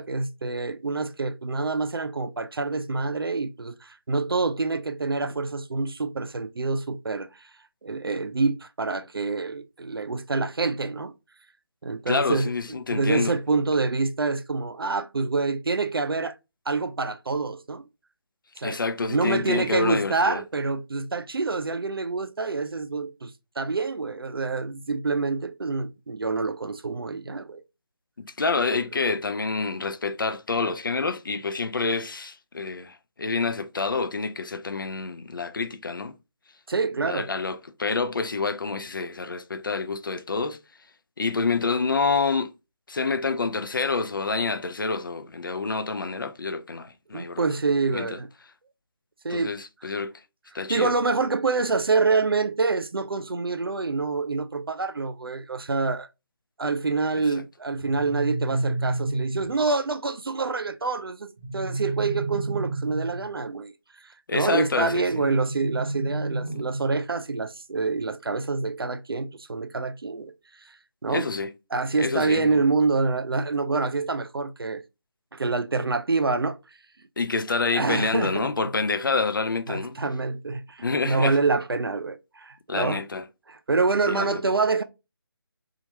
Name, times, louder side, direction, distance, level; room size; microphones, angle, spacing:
voice 1, 0.0-7.3 7.8-11.1 11.8-12.5 12.9-16.4 16.7-17.9 18.6-18.8 19.1-27.6 36.7-37.3 47.1-48.3 49.2-49.5 49.8-49.9 50.7-56.1 56.6-63.7 64.3-70.3 71.0-71.3 71.7-74.8 75.3-76.6 77.7-78.5 79.7-83.0 83.5-84.8, right 3 dB, 70° right, 0.5 m, -26 dB
voice 2, 12.1-13.4 18.6-20.4 28.2-36.1 37.1-40.6 41.2-42.5 42.9-47.5 47.9-48.1 49.3-50.1 50.5-50.9 57.3-57.4 64.3-65.3 66.5-66.6 71.1-71.5 72.0-72.6 77.2-80.0 80.8-81.4 82.7-83.2 84.1-84.4, left 4 dB, 60° left, 0.4 m, -27 dB
sound 1, 57.7-59.7 61.4-63.3 65.1-67.0, right 2 dB, 35° right, 1.1 m, -30 dB
2.8 x 2.4 x 2.8 m
figure-of-eight pair, 155°, 12 cm